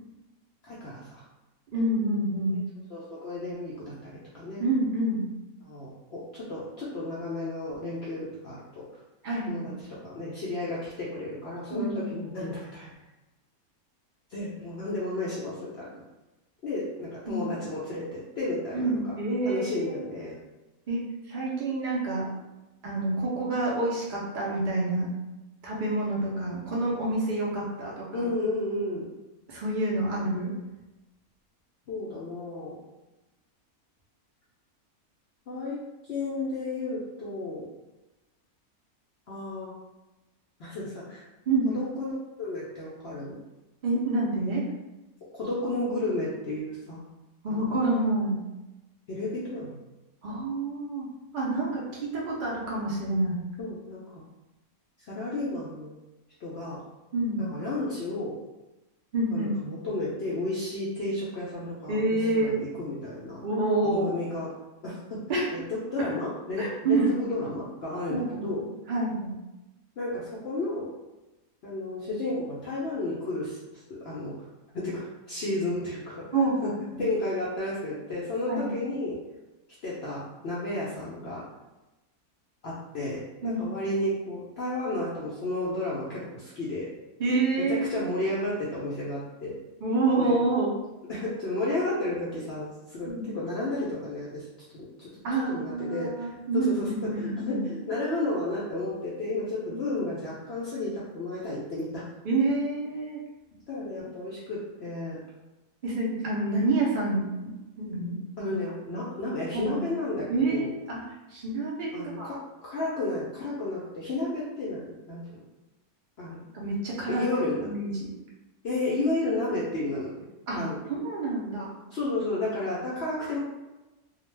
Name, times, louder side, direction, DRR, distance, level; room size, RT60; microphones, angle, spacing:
voice 1, 0.6-1.2 2.5-2.6 2.9-4.6 5.6-8.9 9.5-12.9 14.3-15.9 16.6-19.1 19.4-20.4 28.1-29.1 31.9-32.8 35.5-35.8 36.1-37.7 39.3-39.7 40.6-41.2 41.7-42.1 42.4-43.4 45.4-47.0 47.5-47.7 49.1-49.8 53.6-54.2 55.1-55.9 56.4-56.8 57.4-58.3 59.3-63.4 63.8-64.5 64.8-65.2 65.5-68.6 70.0-70.9 71.6-74.3 74.7-76.7 77.0-79.2 79.8-81.4 82.6-86.9 87.6-89.6 90.2-90.4 91.1-94.5 94.7-102.0 103.7-105.2 108.4-110.7 111.9-115.2 116.2-116.4 117.1-117.7 118.6-120.1 120.6-120.8 121.9-123.4, left 2 dB, 65° left, -7 dB, 0.6 m, -32 dB
voice 2, 1.7-2.6 4.6-5.3 9.2-9.7 11.7-12.1 17.2-17.5 18.7-20.0 20.9-22.3 22.8-25.1 25.6-28.3 29.5-30.5 41.5-41.8 43.8-44.7 47.4-48.4 50.2-51.1 51.3-53.4 57.1-57.5 59.1-59.5 61.9-62.6 63.4-64.2 65.3-65.7 66.0-66.1 66.6-67.1 68.1-69.4 76.3-77.0 78.5-78.7 83.4-83.9 87.2-88.1 89.8-90.7 93.1-93.3 95.2-97.6 99.7-99.8 102.2-103.2 105.8-107.3 107.8-108.2 109.5-109.8 110.3-111.0 111.3-112.3 116.5-118.1 120.5-120.6 120.9-121.8, right 2 dB, 85° right, -5 dB, 0.4 m, -28 dB
2.4 x 2.1 x 3.1 m, 1.0 s
omnidirectional pair, 1.6 m